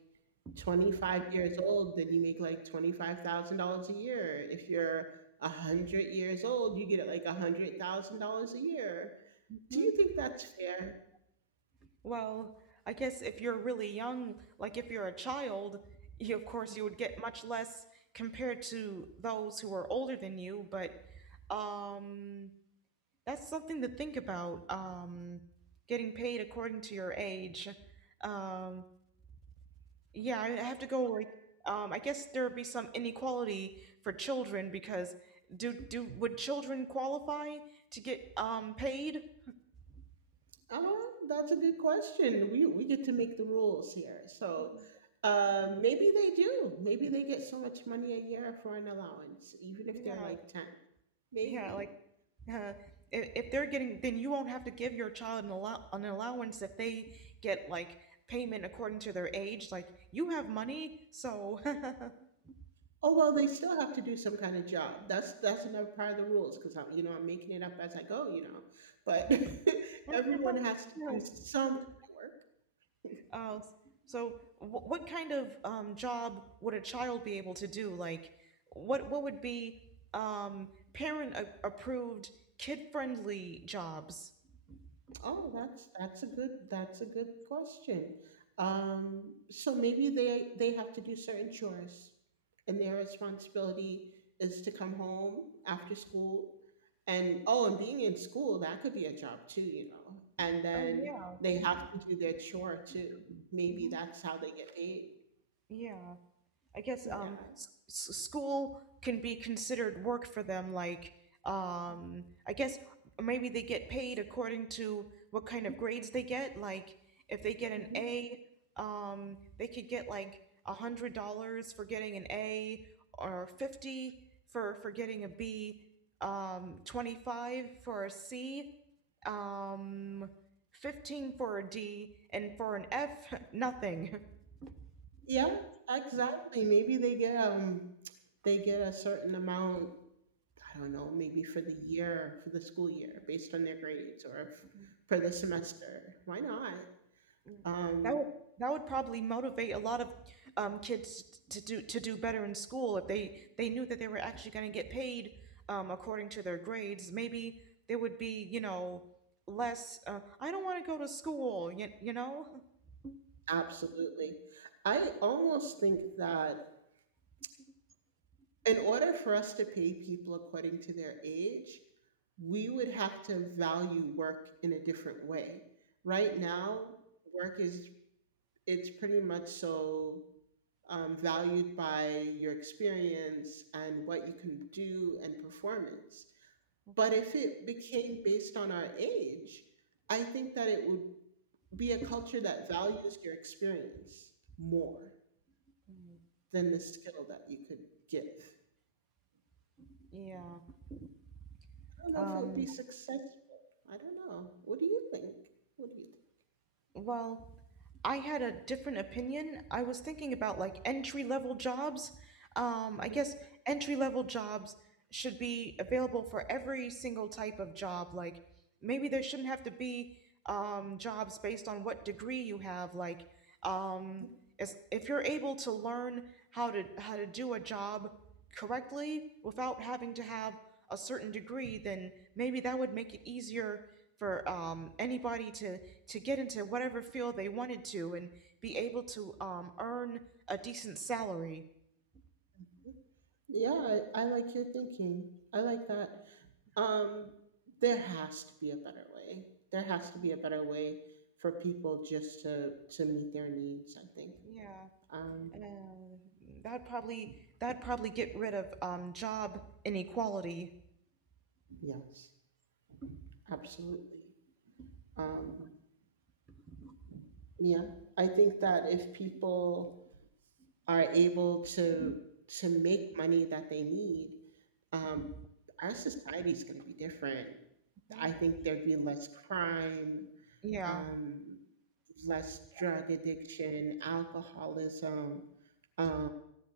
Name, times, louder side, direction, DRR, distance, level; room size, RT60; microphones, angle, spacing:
voice 1, 0.6-5.1 5.4-9.1 9.7-10.9 40.7-44.9 45.2-50.7 51.3-51.8 63.0-72.3 73.0-73.2 85.1-88.1 88.6-92.1 92.7-94.0 94.4-96.5 97.1-101.1 101.4-105.0 107.0-107.5 117.9-118.0 135.3-137.8 138.4-139.9 140.6-144.6 145.1-146.8 147.6-148.2 163.5-166.6 168.6-171.8 172.4-174.4 174.6-175.6 176.0-176.9 177.3-177.9 178.7-180.2 180.8-186.2 187.0-189.6 190.1-191.1 191.7-194.3 194.6-194.9 196.5-197.8 198.1-198.5 202.0-203.2 203.5-203.6 203.9-205.3 205.8-206.1 213.1-213.2 224.2-224.3 242.6-242.9 243.5-245.3 245.5-246.4 246.8-247.3 247.8-249.4 249.7-251.0 251.4-254.3 255.1-255.5 261.7-262.3 263.0-263.2 263.5-264.2 265.2-265.7 267.1-267.3 267.6-269.9 270.9-272.2 272.5-274.3 274.9-275.3 275.8-277.6 278.1-280.3 280.9-281.6 282.2-285.4 286.0-286.3, right 5 dB, 60° right, 9 dB, 1.1 m, -34 dB
voice 2, 9.5-9.9 12.0-12.5 12.9-15.8 16.2-17.8 18.1-22.5 23.3-25.4 25.9-27.7 28.2-28.8 30.1-35.1 35.5-37.6 37.9-39.2 44.7-44.8 49.9-50.4 51.4-51.9 52.5-52.8 53.1-57.9 58.3-59.8 60.1-62.1 62.5-62.6 70.1-70.2 70.4-70.6 71.0-71.2 73.3-73.6 74.1-74.3 74.6-78.2 78.7-79.7 80.1-80.7 80.9-82.3 82.6-84.3 84.7-84.8 85.1-85.2 100.7-101.4 103.7-104.0 105.7-106.2 106.7-111.1 111.4-115.1 115.3-116.8 117.3-118.4 118.8-120.3 120.6-122.8 123.2-124.1 124.5-125.7 126.2-128.7 129.2-130.3 130.7-134.2 134.6-134.8 143.2-143.3 144.7-144.9 147.5-147.6 148.0-148.3 148.6-151.2 151.5-155.3 155.7-157.5 157.9-159.0 159.5-162.6 163.0-163.2 186.9-187.0 191.7-192.1 195.9-196.2 199.8-200.6 200.9-201.1 202.1-202.7 206.9-207.4 208.0-214.7 215.1-218.3 218.8-220.1 220.4-223.2 223.6-224.3 224.6-228.1 228.5-230.6 230.9-233.8 234.2-238.3 238.6-240.2 240.5-241.6 250.2-250.3 254.4-254.9 255.5-257.3 257.6-260.7 263.0-263.1 264.8-264.9 265.4-265.5 266.7-266.9 272.0-272.1 275.2-275.3 278.1-278.3 280.6-281.0, right 5 dB, 25° right, 8 dB, 1.0 m, -38 dB
14.5 x 10.5 x 6.7 m, 0.75 s
figure-of-eight pair, 90°, 0 cm